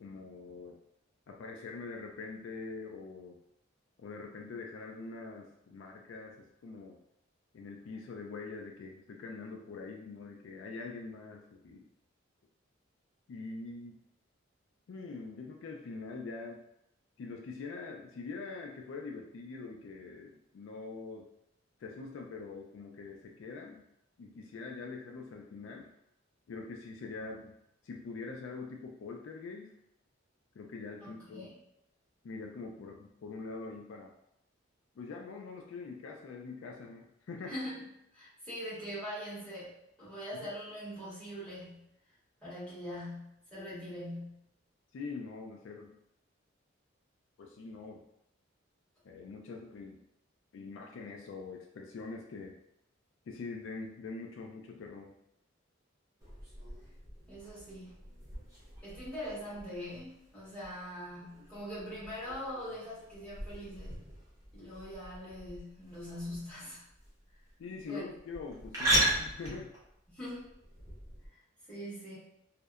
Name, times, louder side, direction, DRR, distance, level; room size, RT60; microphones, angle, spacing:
voice 1, 0.0-0.8 1.3-3.4 4.0-7.0 7.5-11.9 13.3-14.0 14.9-16.6 17.2-21.3 21.8-23.8 24.2-25.9 26.5-27.5 27.8-29.7 30.5-31.5 32.2-34.1 35.0-37.5 40.3-40.5 44.9-46.0 47.4-48.0 49.0-50.0 50.5-52.5 53.3-55.1 67.6-69.7, left 4 dB, 70° left, 1 dB, 0.3 m, -44 dB
voice 2, 31.0-31.6 37.5-37.8 38.1-41.8 42.4-44.4 57.3-58.0 58.8-64.1 64.5-66.8 67.9-68.0 70.1-70.5 71.7-72.2, equal, 5° left, -12 dB, 1.3 m, -42 dB
sound 1, 56.2-71.3, right 1 dB, 15° right, 0.7 m, -38 dB
2.7 x 2.1 x 2.3 m, 0.82 s
head